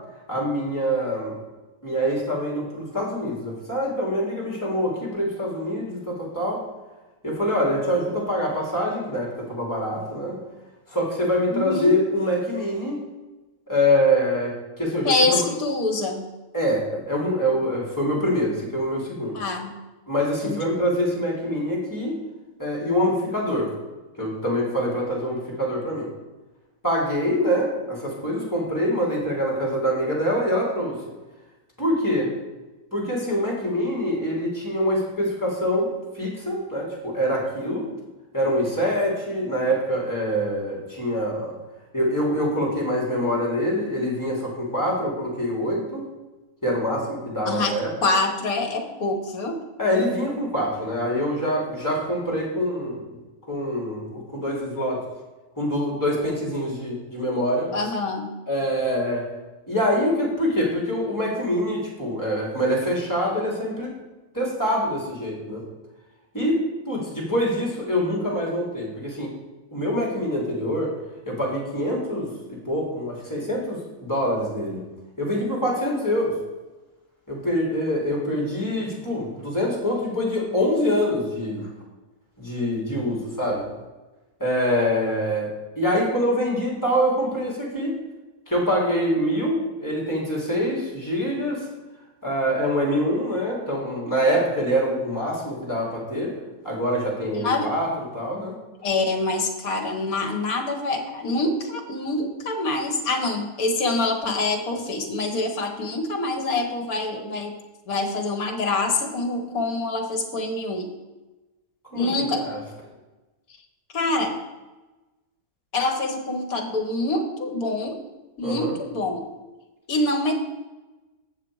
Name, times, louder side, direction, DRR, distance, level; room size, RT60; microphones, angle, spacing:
voice 1, 0.3-1.4 1.8-6.6 7.2-10.4 10.9-13.0 13.7-15.4 16.5-19.4 20.1-22.2 22.6-23.7 24.2-26.1 26.8-31.0 31.8-32.3 32.9-35.9 36.1-37.9 38.3-41.5 41.9-46.0 46.6-47.9 49.8-53.0 53.5-55.0 55.6-57.7 58.5-59.3 59.7-63.9 64.3-65.6 66.3-69.3 69.7-70.9 71.3-74.8 75.2-76.3 77.3-81.7 82.4-83.6 84.4-87.9 88.5-91.7 92.2-96.3 96.6-97.9 98.1-98.5 111.9-112.6 118.4-118.7, equal, 10° left, -4 dB, 2.6 m, -25 dB
voice 2, 11.5-12.0 15.0-16.3 19.3-19.7 20.4-20.8 47.5-49.6 57.7-58.4 97.3-97.7 98.8-107.5 107.9-110.9 111.9-112.5 113.9-114.4 115.7-118.0 118.4-119.3 119.9-120.4, left 2 dB, 60° left, 4 dB, 1.5 m, -25 dB
8.0 x 6.6 x 4.7 m, 1.1 s
omnidirectional pair, 1.8 m